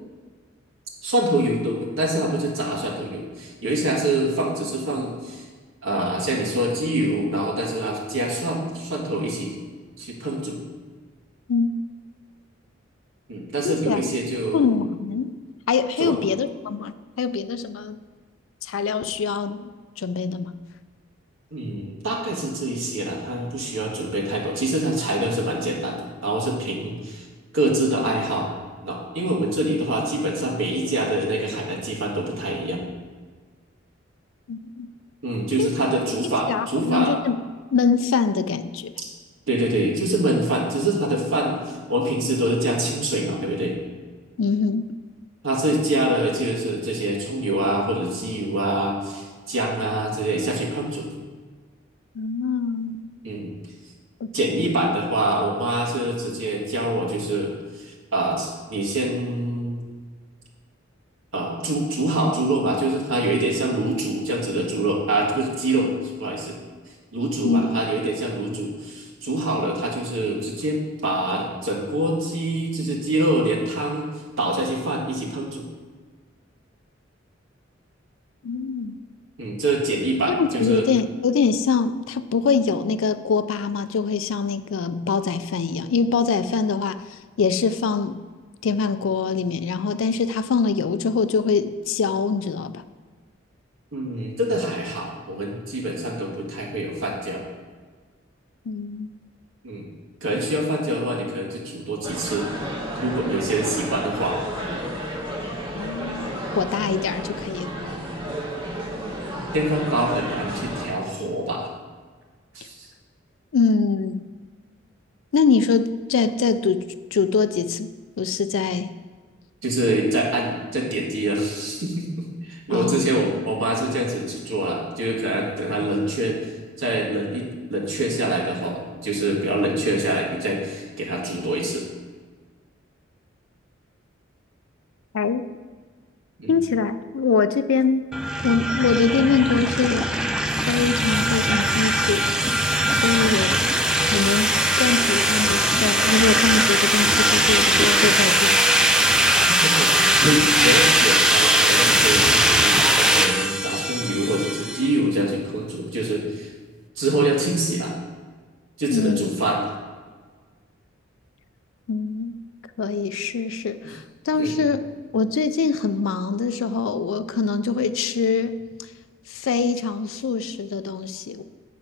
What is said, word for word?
蒜头油都有，但是它不是炸蒜头油，有一些它是放只是放，呃，像你说鸡油，然后但是它加蒜蒜头一起去烹煮，嗯，嗯，但是有一听起来些就不难。还有还有别的什么吗？还有别的什么材料需要准备的吗？嗯，大概是这一些了，它不需要准备太多。其实它材料是蛮简单的，然后是凭各自的爱好。那因为我们这里的话，基本上每一家的那个海南鸡饭都不太一样。嗯，就是它的煮听起来法，煮好像就是法，焖饭的感觉。对对对，就是焖饭，只是它的饭我们平时都是加清水嘛，对不对？嗯哼，它是加了就是这些葱油啊，或者鸡油啊、姜啊这些下去烹煮。嗯嗯，简易版的话，我妈是直接教我，就是啊、你先啊、煮煮好猪肉嘛，就是它有一点像卤煮这样子的猪肉啊，不是鸡肉，不好意思，卤煮嘛，它有一点像卤煮。煮好了，它就是直接把整锅鸡，就是鸡肉连汤倒下去饭一起烹煮。嗯，嗯，这简易版就这样子有是点有点像，它不会有那个锅巴吗？就会像那个煲仔饭一样，因为煲仔饭的话也是放电饭锅里面，然后但是它放了油之后就会焦，你知道吧？嗯，这个还好，我们基本上都不太会有饭焦。嗯，嗯，可能需要饭焦的话，你可能就煮多几次，如果有些人喜欢的话。火大一点儿就可以了。电饭煲很难去调火吧？嗯，那你说再再煮煮多几次，不是在就是在按在点击了。因为之前哦我我妈是这样子去做了，就是可能等它冷却，再冷一冷却下来的话，就是比较冷却下来，你再给它煮多一次。哎，听起嗯，来我这边我我的电饭锅是非常非常低级，所以我可能暂时先不在，如果放别的东西出去，我就会再做。可以可能有啊，可能你可以呃打葱油或者是鸡油这样去烹煮，就是之后要清洗了，就只能煮嗯饭。嗯，可以试试。但嗯是我最近很忙的时候，我可能就会吃非常速食的东西。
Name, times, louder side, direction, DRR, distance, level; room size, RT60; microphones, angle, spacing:
voice 1, 1.0-5.4 5.8-9.6 10.0-10.6 13.3-14.8 16.0-16.2 21.5-27.3 27.5-28.5 28.8-32.8 35.2-37.2 39.5-43.8 45.4-51.1 53.2-53.5 54.3-59.8 61.3-65.9 66.2-66.6 67.1-74.1 74.4-75.7 79.4-80.8 93.9-97.4 99.6-99.9 100.2-102.5 103.0-104.4 109.5-111.7 112.5-112.9 119.6-126.4 126.8-131.9 136.4-136.6 143.4-143.6 149.5-156.5 157.0-157.9 158.8-159.7 164.4-164.6, right 1 dB, 85° right, -1 dB, 1.7 m, -25 dB
voice 2, 13.6-14.0 14.5-15.4 15.7-18.0 18.6-19.7 20.0-20.6 34.5-34.9 35.6-35.7 36.5-37.4 37.7-38.9 44.4-44.9 52.2-53.0 54.2-54.3 54.6-54.7 67.4-67.7 78.4-79.0 80.3-87.0 87.4-88.2 88.6-92.8 98.7-99.1 105.8-107.7 113.5-114.2 115.3-117.9 118.2-118.9 122.7-123.1 135.1-135.5 136.5-138.1 138.4-140.3 140.7-142.4 142.9-143.6 144.1-148.6 158.9-159.3 161.9-162.4 162.8-164.9 165.1-168.6 169.3-171.4, left 5 dB, 75° left, 13 dB, 0.4 m, -23 dB
sound 1, 102.0-110.9, equal, 25° right, 1.3 m, -32 dB
sound 2, 138.1-154.9, right 1 dB, 5° right, 0.3 m, -20 dB
8.8 x 4.6 x 5.7 m, 1.5 s
head